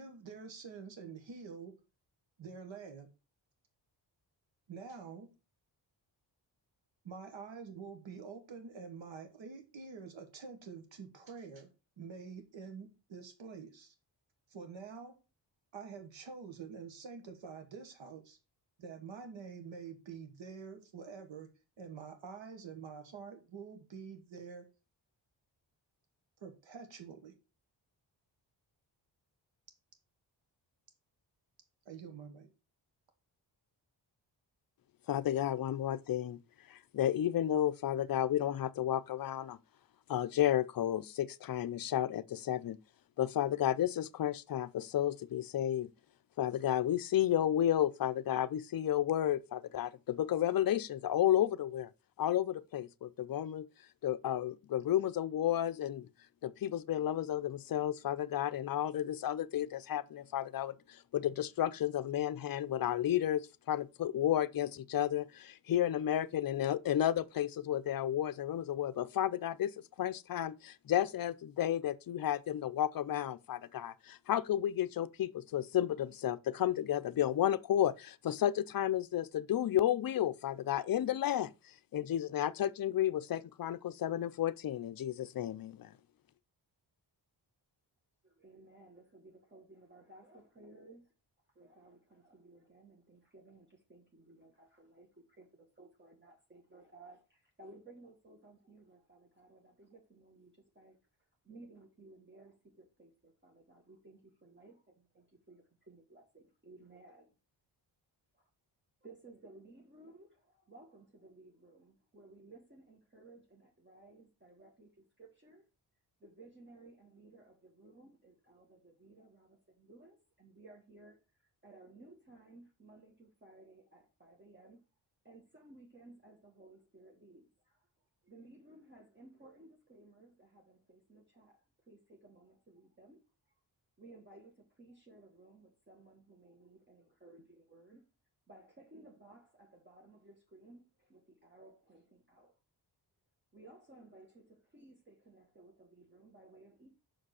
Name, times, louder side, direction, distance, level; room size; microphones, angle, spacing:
voice 1, 0.0-1.7 2.4-3.1 4.7-5.3 7.0-11.7 12.0-13.9 14.5-15.1 15.7-18.4 18.8-21.5 21.8-24.6 26.4-27.3 31.8-32.5, right 5 dB, 85° right, 1.6 m, -47 dB
voice 2, 35.1-36.4 36.7-39.6 40.1-42.8 43.2-45.9 46.4-51.9 52.2-53.7 54.0-56.1 56.4-69.7 70.0-81.5 81.9-85.9, left 11 dB, 50° left, 0.5 m, -32 dB
voice 3, 88.2-91.1 91.5-107.4 108.3-108.5 109.0-115.7 116.2-124.8 125.2-127.9 128.2-133.2 134.0-138.0 138.5-142.5 143.5-146.9, right 2 dB, 25° right, 1.4 m, -58 dB
6.1 x 4.9 x 6.3 m
wide cardioid pair, 145°, 44 cm